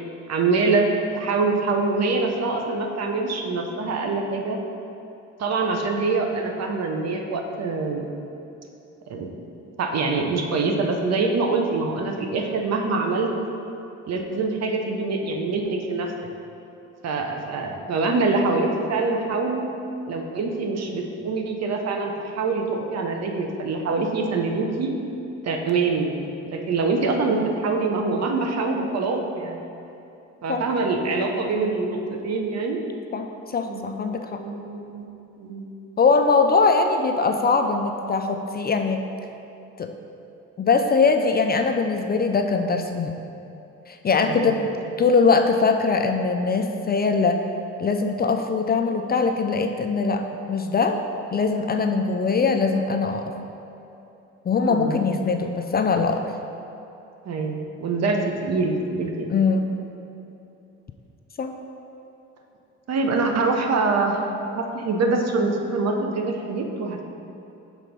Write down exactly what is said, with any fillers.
عماله تحاول تحاول، وهي نفسها اصلا ما بتعملش لنفسها اقل حاجه. طبعا عشان هي، انا فاهمه ان هي في وقت ف- يعني مش كويسه، بس زي ما قلتي، ما هو انا في الاخر مهما عملت لازم حاجه تيجي من يعني منك لنفسك. ف... ف... فمهما اللي حواليكي فعلا حاولوا، لو انتي مش بتقومي كده فعلا تحاولي تقفي على رجلك فاللي حواليكي يسندوكي، تمام. لكن لو انتي اصلا مش بتحاولي، ما هو مهما حاولوا خلاص يعني. صح فاهمه العلاقه بين النقطتين يعني. صح صح صح، عندك حق. م- م- هو الموضوع يعني بيبقى صعب انك تحطيه يعني، ت- بس هي دي يعني، انا بالنسبه لي ده كان درس مهم. يعني انا كنت م- طول الوقت فاكره ان الناس هي اللي لازم تقف وتعمل وبتاع، لكن لقيت ان لا، مش ده. لازم انا من جوايا، لازم انا اقف، وهم م- ممكن يسندوا بس انا اللي اقف. ايوه، والدرس تقيل تقيل جدا. امم صح. طيب انا هروح آه، هفتح الباب بس عشان نسيت في المطبخ اجيب حاجات وهرجع.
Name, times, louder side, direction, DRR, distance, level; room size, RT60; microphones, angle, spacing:
voice 1, 0.3-4.6 5.4-8.1 9.1-9.3 9.8-13.3 14.1-16.1 17.0-19.7 20.1-24.9 25.4-29.6 30.4-32.8 33.6-33.9 34.4-35.1 35.4-35.6 44.1-44.5 54.6-55.0 57.2-59.3 62.9-64.2 64.5-67.0, right 3 dB, 60° right, 3 dB, 0.8 m, -24 dB
voice 2, 33.1-34.4 36.0-39.0 39.8-39.9 40.6-43.1 43.9-44.6 45.0-47.4 47.8-51.0 51.3-53.3 54.5-56.3 59.3-59.7 61.4-61.6, left 4 dB, 30° left, 5 dB, 0.4 m, -21 dB
6.2 x 4.2 x 5.2 m, 2.8 s
cardioid pair, 90°, 30 cm